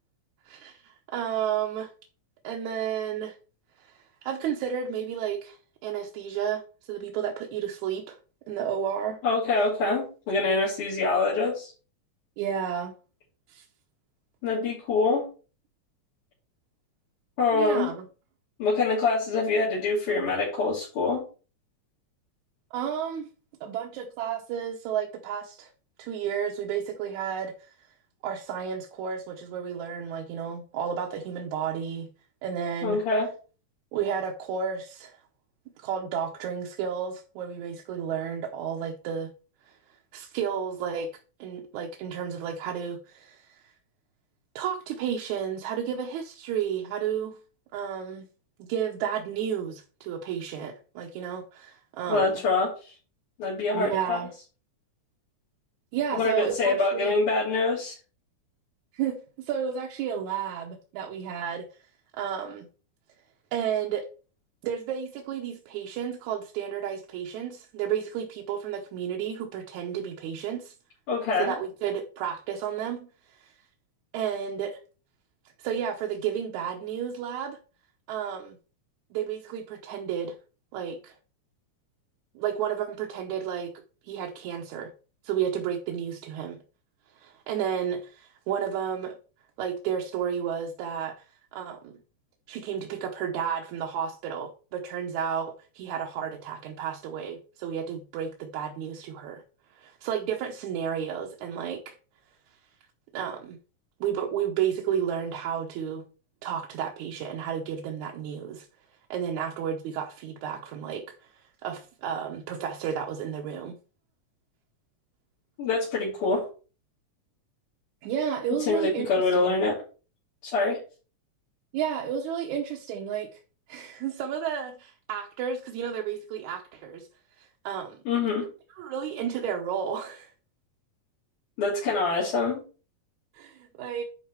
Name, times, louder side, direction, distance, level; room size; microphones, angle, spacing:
voice 1, 0.5-1.9 2.4-3.4 3.8-5.6 5.8-8.2 8.5-9.2 12.4-12.9 13.5-13.6 17.5-18.1 22.7-23.3 23.6-25.7 26.0-27.9 28.2-32.1 32.4-33.0 33.9-35.2 35.8-39.3 39.7-39.8 40.1-41.1 41.4-43.6 44.6-47.4 47.7-48.3 48.6-52.4 53.7-54.3 55.9-57.2 58.9-61.7 62.1-62.7 63.5-64.1 64.6-70.7 71.4-73.1 73.4-73.5 74.1-74.8 75.6-77.6 78.1-78.6 79.1-80.4 80.7-81.1 82.4-83.7 84.0-84.9 85.2-86.6 87.2-89.2 89.6-91.2 91.5-92.0 92.5-99.4 99.7-101.9 103.1-103.6 104.0-106.1 106.4-108.7 109.1-111.1 111.4-113.8 118.0-119.5 121.7-123.3 123.7-127.1 127.4-128.0 128.8-130.3 133.3-134.0, right 8 dB, 80° right, 2.3 m, -32 dB
voice 2, 9.2-11.7 14.4-15.2 17.4-17.9 18.6-21.2 32.8-33.3 52.1-52.9 53.4-54.2 56.2-57.9 71.1-71.6 115.6-116.4 118.7-119.8 120.4-120.8 128.1-128.5 131.6-132.6, left 3 dB, 85° left, 4.4 m, -25 dB
10.5 x 4.1 x 4.5 m
omnidirectional pair, 3.4 m